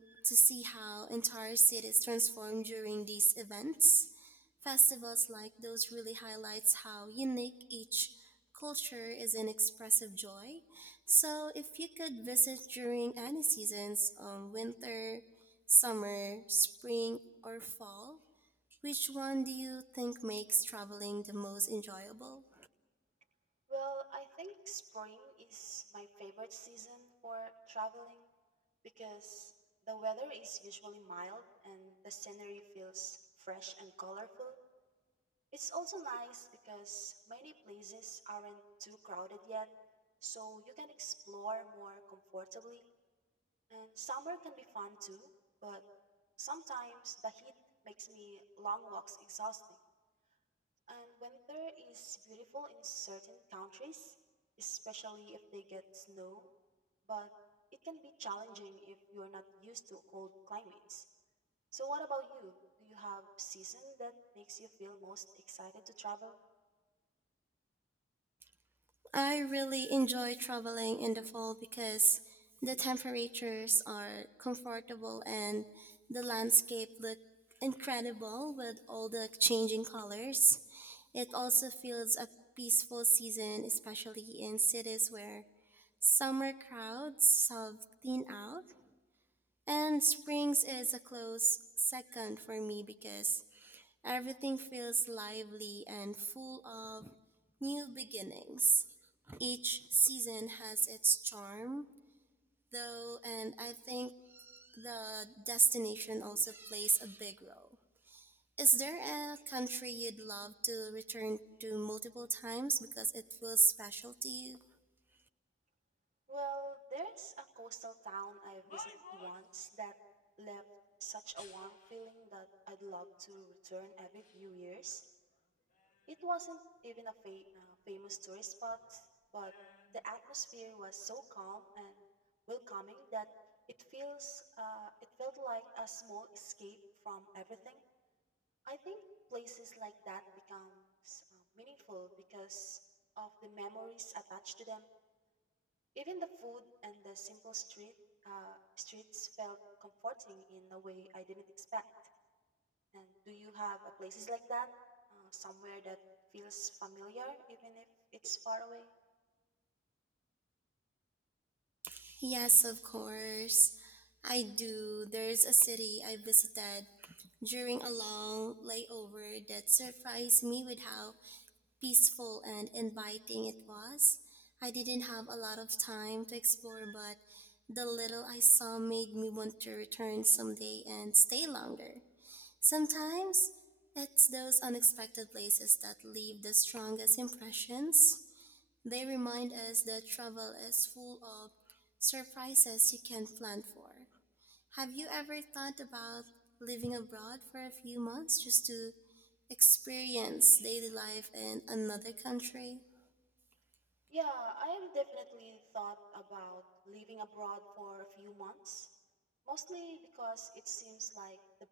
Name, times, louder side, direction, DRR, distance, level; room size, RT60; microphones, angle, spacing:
voice 1, 0.1-15.2 15.7-18.2 18.8-22.7 69.1-77.2 77.6-82.3 82.6-85.4 85.7-88.6 89.7-97.1 97.6-98.8 99.3-101.8 102.7-107.7 108.1-108.3 108.6-114.6 161.8-171.5 171.8-183.5 184.0-191.5 192.0-194.1 194.4-196.2 196.6-199.3 199.6-202.8, right 4 dB, 10° right, 7 dB, 0.7 m, -35 dB
voice 2, 23.7-28.3 29.0-29.5 29.9-34.6 35.5-39.7 40.2-42.8 43.7-45.3 45.6-45.8 46.4-47.5 47.8-49.6 50.9-54.1 54.6-56.5 57.1-57.3 57.8-61.0 61.7-66.3 116.3-120.0 120.4-120.6 121.0-125.0 126.1-129.0 129.3-129.5 129.9-132.0 132.5-133.3 133.8-134.9 135.2-137.8 138.6-139.0 139.3-142.8 143.2-144.9 145.9-147.9 148.2-151.9 152.9-154.7 155.1-156.0 156.3-157.8 158.2-158.9 204.1-208.9 209.5-211.4, right 3 dB, 40° right, 0 dB, 1.1 m, -46 dB
sound 1, 118.3-119.6 121.3-122.2 123.0-123.1 123.8-124.5 125.0-126.4 126.8-128.5 128.7-130.9 131.6-131.9, left 3 dB, 45° left, 1.4 m, -57 dB
29.0 x 20.0 x 7.7 m, 1.4 s
head